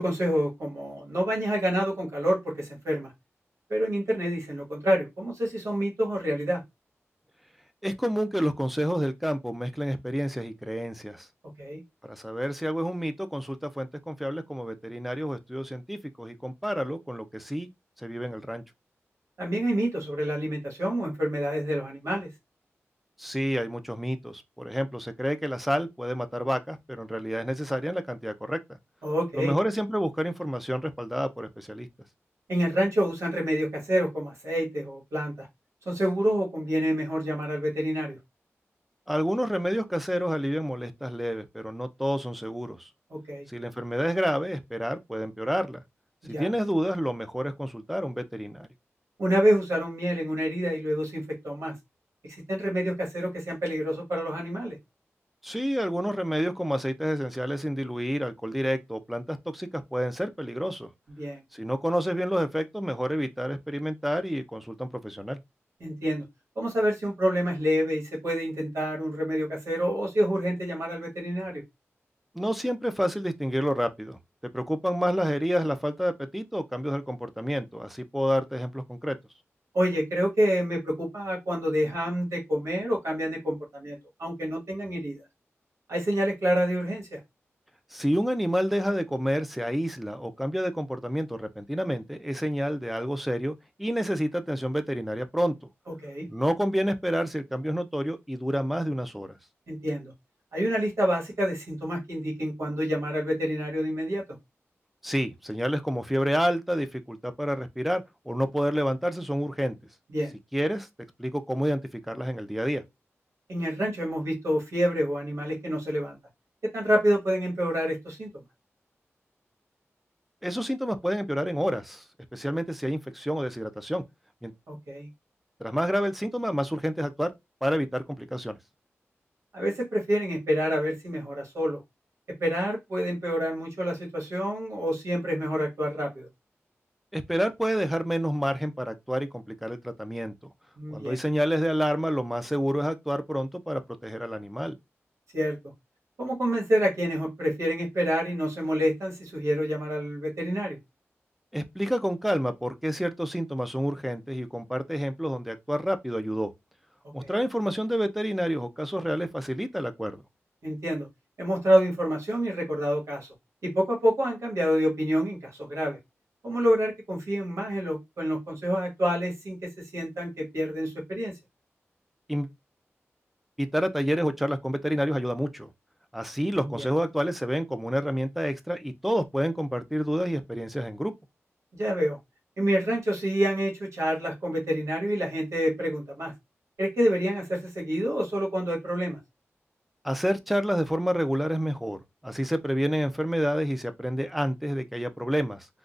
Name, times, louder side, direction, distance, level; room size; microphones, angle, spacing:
voice 1, 0.0-3.1 3.7-6.6 11.6-11.8 19.4-22.3 29.0-29.6 32.5-35.5 35.8-38.2 43.1-43.5 46.2-46.5 49.2-51.7 52.5-54.8 61.2-61.4 65.8-66.2 66.5-71.6 79.7-85.2 85.9-87.2 95.9-96.3 99.7-100.1 100.5-104.2 110.1-110.3 113.5-116.2 116.7-118.3 124.7-125.1 129.5-131.8 132.4-136.3 140.8-141.2 145.3-145.6 146.2-150.8 157.2-157.3 160.6-161.1 161.4-163.3 163.6-166.0 166.4-171.3 176.6-176.8 181.7-182.2 182.6-186.3 186.8-189.2, equal, 80° right, 1.5 m, -27 dB
voice 2, 7.8-11.3 12.1-17.7 18.0-18.6 23.2-28.6 29.3-31.9 39.1-42.9 43.5-45.8 46.4-48.7 55.4-60.9 61.5-65.4 72.3-74.2 74.5-79.2 87.9-95.5 96.3-99.4 105.0-109.8 110.5-110.9 111.2-111.8 112.1-112.8 120.4-122.0 122.3-124.0 124.4-124.5 125.6-127.3 127.6-128.6 137.1-140.3 140.9-144.7 151.5-156.5 157.1-160.2 172.3-172.5 173.6-175.7 176.1-181.1 190.0-192.0 192.2-195.7, equal, ahead, 0.5 m, -29 dB
3.7 x 2.3 x 2.5 m
wide cardioid pair, 100°, 5 cm